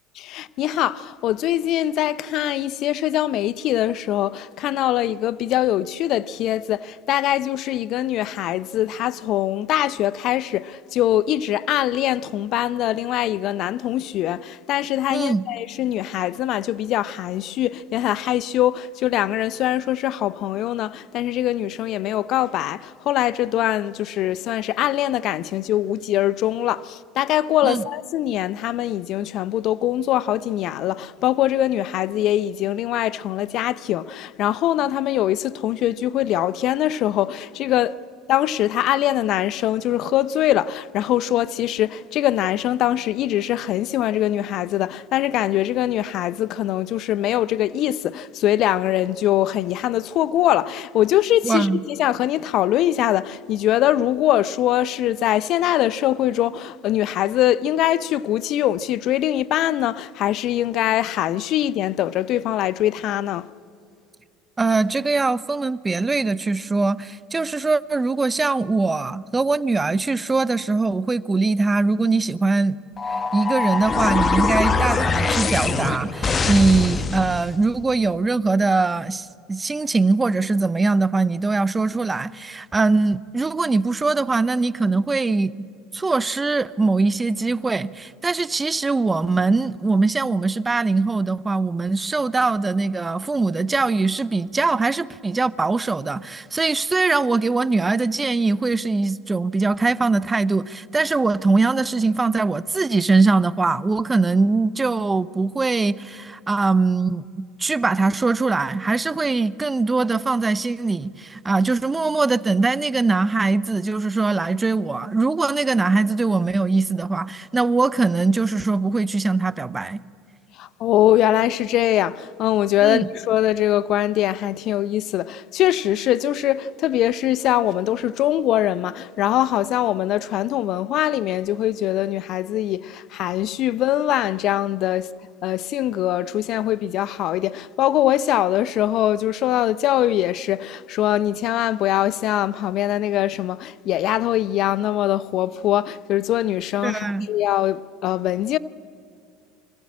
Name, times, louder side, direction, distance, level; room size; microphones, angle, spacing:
voice 1, 0.2-37.9 38.3-63.5 120.6-135.1 135.4-148.6, left 13 dB, 60° left, 0.6 m, -22 dB
voice 2, 15.1-15.5 27.6-27.8 51.4-51.8 64.6-72.8 73.1-85.7 85.9-120.0 122.8-123.1 146.8-147.3, right 3 dB, 20° right, 0.6 m, -22 dB
sound 1, 73.0-77.5, left 4 dB, 30° left, 1.2 m, -22 dB
24.5 x 15.0 x 8.6 m
supercardioid pair, 90°, 0 cm